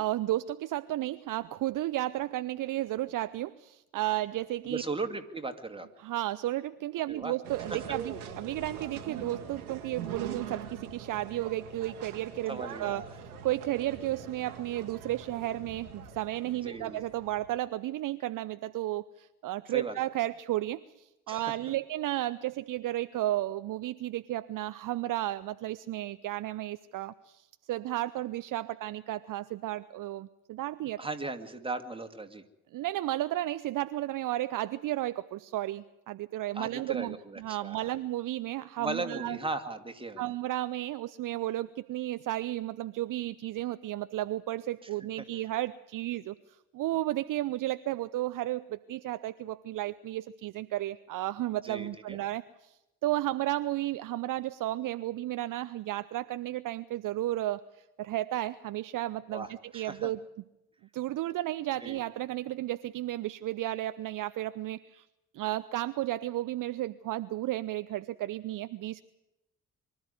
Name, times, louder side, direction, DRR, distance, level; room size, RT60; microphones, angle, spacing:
voice 1, 0.0-4.8 6.0-31.0 32.7-39.4 40.2-46.3 46.7-60.2 60.9-65.1 65.3-69.0, right 15 dB, 45° right, 13 dB, 0.7 m, -33 dB
voice 2, 4.7-5.9 7.1-7.3 7.7-7.8 12.5-13.2 16.6-17.1 19.7-19.9 21.3-21.5 31.0-32.4 36.5-37.9 38.8-40.2 51.6-52.2 59.3-60.1 61.8-62.0, right 3 dB, 10° right, 6 dB, 2.3 m, -37 dB
sound 1, 7.4-17.5, right 7 dB, 80° right, 1.6 m, -43 dB
24.0 x 13.0 x 9.5 m, 0.94 s
figure-of-eight pair, 45°, 43 cm